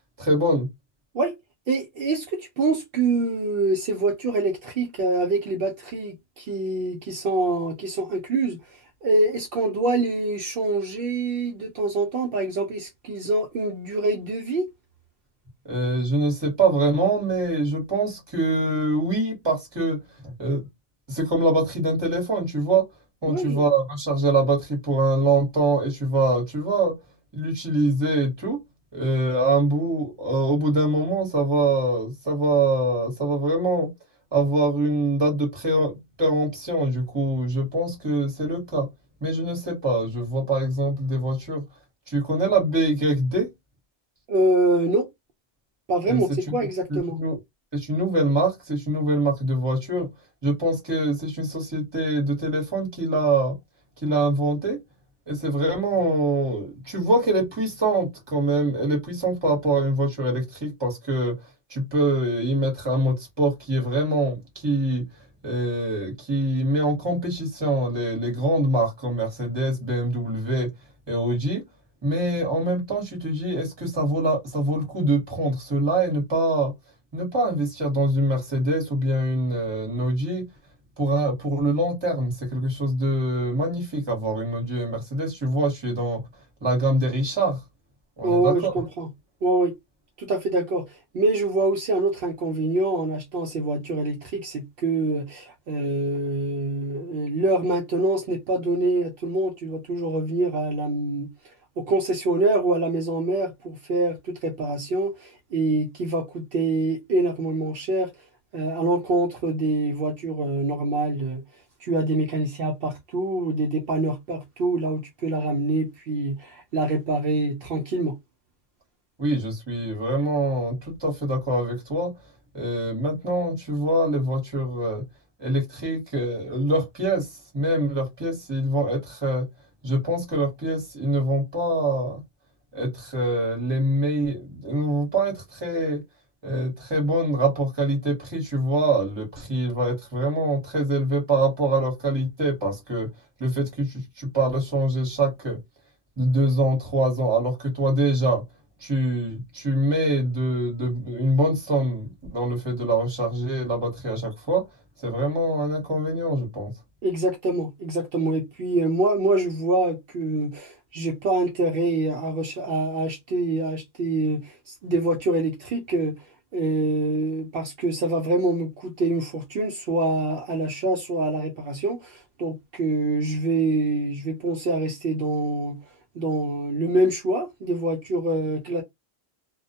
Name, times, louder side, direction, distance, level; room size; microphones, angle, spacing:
voice 1, 0.2-0.7 15.6-20.0 20.2-20.6 21.1-22.8 23.2-26.9 27.3-28.6 28.9-33.9 34.3-38.9 39.2-41.6 42.1-43.5 46.1-46.2 46.5-46.6 46.9-47.4 47.7-50.1 50.4-53.6 54.0-54.8 55.3-61.3 61.7-65.0 65.4-70.7 71.1-71.6 72.0-76.7 77.1-80.5 81.0-86.2 86.6-87.6 88.2-88.7 119.2-122.1 122.5-125.0 125.4-127.3 127.5-129.5 129.8-132.2 132.7-136.0 136.4-143.1 143.4-145.6 146.2-148.4 148.8-154.6 155.0-156.7, right 1 dB, 25° right, 1.0 m, -24 dB
voice 2, 1.7-14.7 23.3-23.6 44.3-45.1 45.9-47.2 88.2-89.1 89.4-89.7 90.2-101.3 101.8-108.1 108.5-111.4 111.8-118.1 157.0-166.1 166.5-175.8 176.1-178.8, right 2 dB, 65° right, 0.7 m, -25 dB
2.2 x 2.1 x 2.6 m
omnidirectional pair, 1.1 m